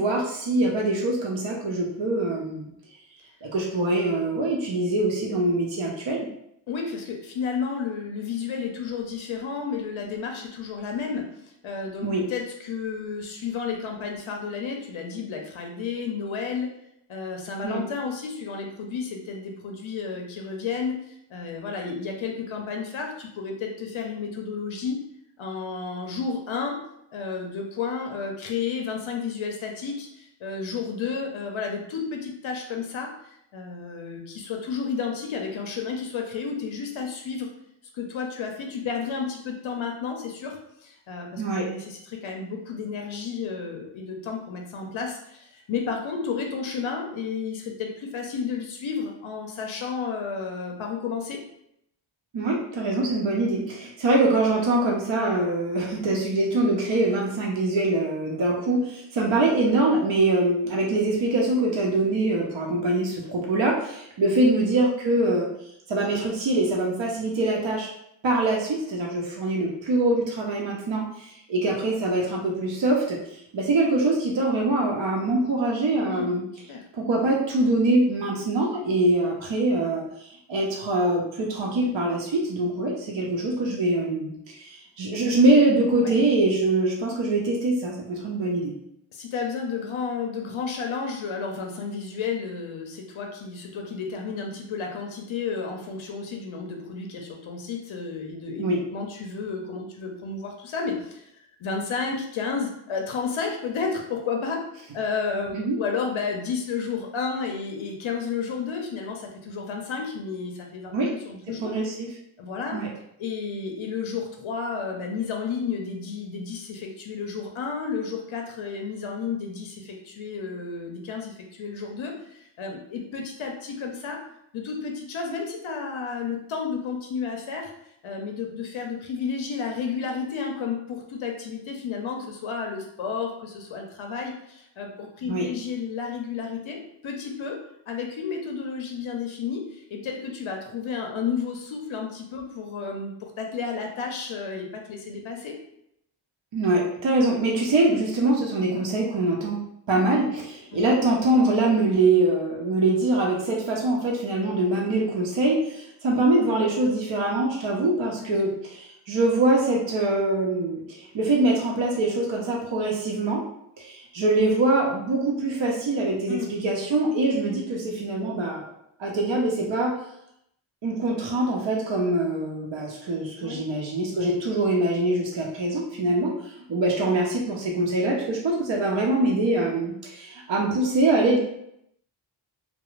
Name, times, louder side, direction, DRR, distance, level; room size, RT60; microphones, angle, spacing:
voice 1, 0.0-2.7 3.4-6.3 12.0-12.2 17.6-17.8 41.4-41.7 52.3-65.5 65.9-67.9 68.2-73.2 73.5-76.4 76.9-80.0 80.5-88.7 98.6-98.8 105.5-105.8 110.9-111.1 111.5-111.9 112.7-112.9 135.3-135.5 146.5-149.6 149.9-163.4 163.8-168.7 169.0-169.9 170.8-176.3 176.7-181.4, right 2 dB, 65° right, -2 dB, 0.6 m, -23 dB
voice 2, 6.7-16.7 17.1-25.0 25.4-26.8 27.1-37.5 37.9-51.4 64.2-64.5 76.0-76.3 76.7-76.8 85.9-86.2 89.1-98.6 98.9-104.6 104.9-110.9 111.3-111.7 112.4-112.8 113.2-124.2 124.5-127.7 128.0-137.6 137.9-145.6 150.7-150.8 158.2-158.3 166.3-166.5 173.4-173.6, left 5 dB, 75° left, 2 dB, 0.6 m, -32 dB
2.4 x 2.0 x 3.0 m, 0.76 s
cardioid pair, 50°, 48 cm